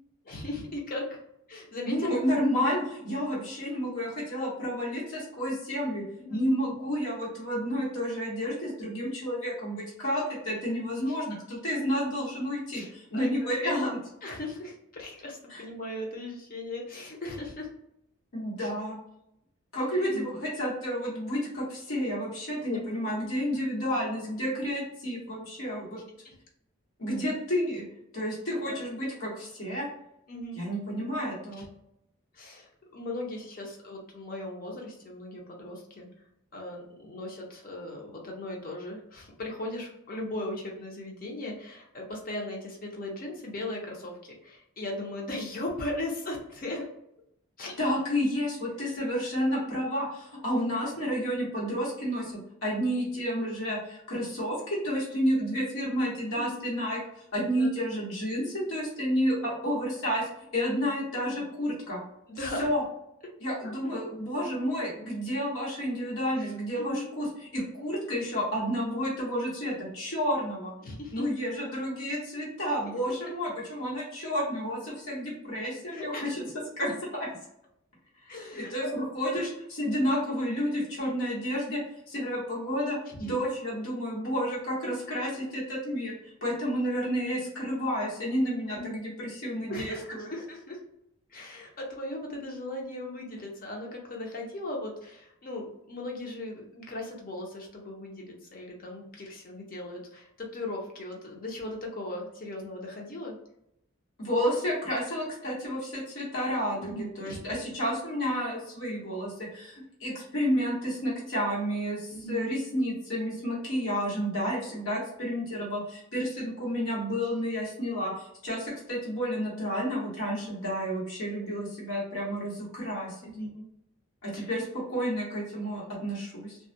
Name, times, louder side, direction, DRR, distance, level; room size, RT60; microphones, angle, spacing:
voice 1, 0.2-1.2 1.5-2.2 6.2-6.6 11.1-11.2 12.7-12.9 13.1-13.6 14.2-17.7 18.6-18.7 20.1-20.3 22.7-23.1 26.2-26.4 28.7-29.1 30.3-30.6 31.6-31.7 32.3-36.1 36.5-46.9 47.6-47.7 56.4-56.7 57.4-57.7 62.4-62.7 63.6-63.7 66.8-67.1 70.8-71.2 75.9-76.3 78.3-79.4 83.1-83.3 88.7-89.0 89.7-90.8 91.3-103.3 106.7-107.5 112.1-112.5 123.2-123.7 124.3-124.5, left 1 dB, 45° left, 0 dB, 0.7 m, -38 dB
voice 2, 1.8-6.0 6.3-14.0 15.5-15.6 18.3-19.0 19.7-26.0 27.0-27.8 28.1-29.9 30.5-31.6 47.8-57.0 57.3-62.0 62.6-62.8 63.4-67.3 67.5-70.7 71.1-76.4 76.8-77.3 78.3-81.8 82.1-90.3 104.2-123.2 124.2-126.6, equal, 75° left, -5 dB, 1.2 m, -30 dB
2.3 x 2.1 x 2.6 m, 0.78 s
head